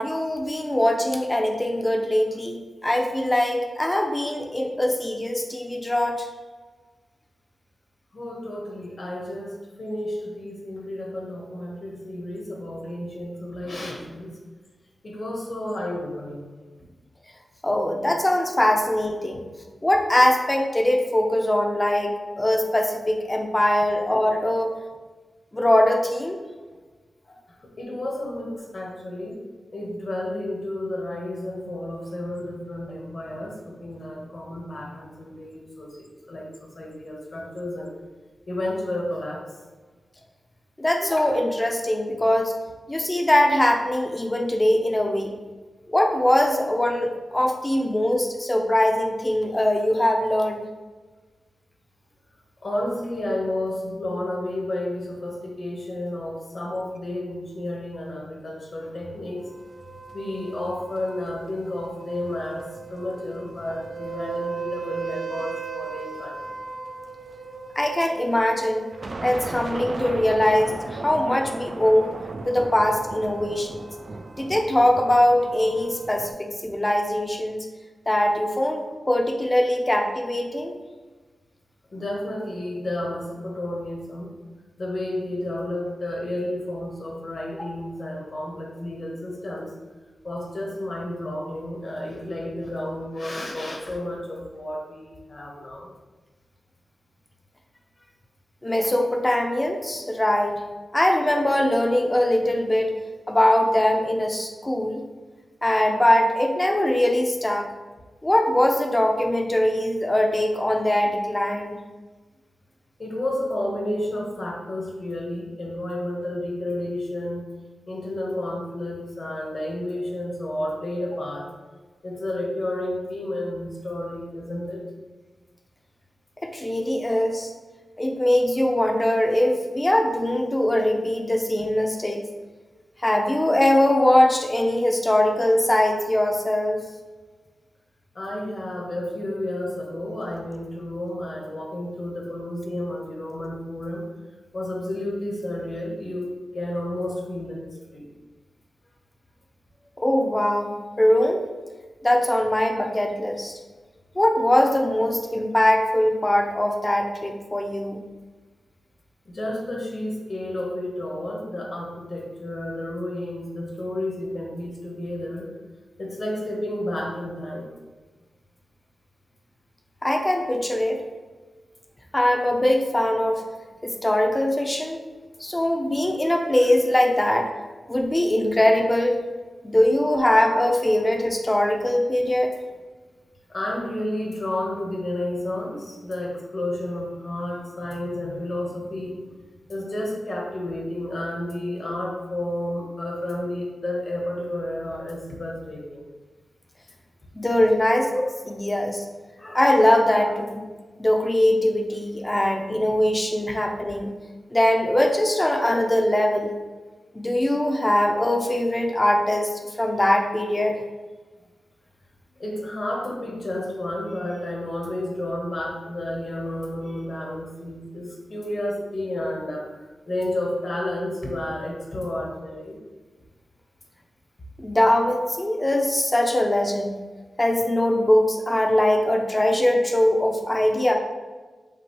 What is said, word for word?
You been watching anything good lately? I feel like I have been in a serious T V drought. Oh, totally. I just finished this incredible documentary series about ancient civilizations. It was so eye opening. Oh, that sounds fascinating. What aspect did it focus on, like a specific empire or a broader theme? It was a mix, actually. It dwelled into the rise and fall of several different empires, looking at common patterns in their soci- like societal structures and eventual collapse. That's so interesting because you see that happening even today in a way. What was one of the most surprising thing uh, you have learned? Honestly, I was blown away by the sophistication of some of their engineering and agricultural techniques. We often uh, think of them as primitive, but they were incredibly advanced for their time. I can imagine it's humbling to realize how much we owe to the past innovations. Did they talk about any specific civilizations that you found particularly captivating? Definitely the Mesopotamianism, the way they developed the early forms of writings and complex legal systems was just mind boggling. Uh, it laid the groundwork for so much of what we have now. Mesopotamians, right. I remember learning a little bit about them in a school, and, but it never really stuck. What was the documentary's uh, take on their decline? It was a combination of factors, really environmental degradation, internal conflicts, and invasions all played a part. It's a recurring theme in history, isn't it? It really is. It makes you wonder if we are doomed to uh, repeat the same mistakes. Have you ever watched any historical sites yourself? I have a few years ago. I went to Rome and walking through the Colosseum and the Roman Forum was absolutely surreal. You can almost feel the history. Oh wow, Rome? That's on my bucket list. What was the most impactful part of that trip for you? Just the sheer scale of it all, the architecture, the ruins, the stories you can piece together. It's like stepping back in time. I can picture it. I'm a big fan of historical fiction, so being in a place like that would be incredible. Do you have a favorite historical period? I'm really drawn to the Renaissance. The explosion of art, science, and philosophy is just captivating, and the art form uh, from the, that uh, particular era is breathtaking. The Renaissance? Yes, I love that too. The creativity and innovation happening. Then we're just on another level. Do you have a favorite artist from that period? It's hard to pick just one, but I'm always drawn back to the Leonardo da Vinci. His curiosity and uh, range of talents were extraordinary. Da Vinci is such a legend. His notebooks are like a treasure trove of ideas.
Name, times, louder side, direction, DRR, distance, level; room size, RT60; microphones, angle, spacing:
voice 1, 0.0-6.3 17.6-19.4 19.8-24.8 25.5-26.4 40.8-42.6 42.9-45.3 45.9-50.6 67.8-68.9 69.2-72.1 72.5-73.8 74.4-77.7 78.1-80.8 87.6-87.7 98.6-100.6 100.9-103.0 103.3-105.0 105.6-107.7 108.2-111.8 126.4-127.5 128.0-132.2 133.0-136.8 150.0-151.4 152.0-153.5 154.2-158.0 170.0-171.0 172.1-173.4 173.8-175.0 175.4-177.5 177.9-179.2 179.6-182.5 197.4-199.0 199.4-200.6 201.0-204.1 204.5-206.5 207.1-210.8 224.6-227.0 227.4-230.9, left 1 dB, 20° left, 2 dB, 0.6 m, -22 dB
voice 2, 8.1-14.3 15.0-16.4 27.2-29.4 29.7-36.5 36.7-37.9 38.5-39.4 52.6-59.4 60.1-66.4 81.9-84.3 84.8-89.7 90.2-95.9 113.0-117.5 117.9-121.5 122.0-124.8 138.1-144.0 144.5-148.0 159.2-165.5 166.0-167.7 175.5-175.6 183.5-189.3 189.7-196.0 212.4-219.7 220.1-222.8, left 1 dB, 50° left, -1 dB, 1.1 m, -31 dB
sound 1, 59.4-76.3, right 4 dB, 50° right, 0.3 m, -36 dB
5.9 x 2.6 x 3.0 m, 1.3 s
wide cardioid pair, 95°, 0 cm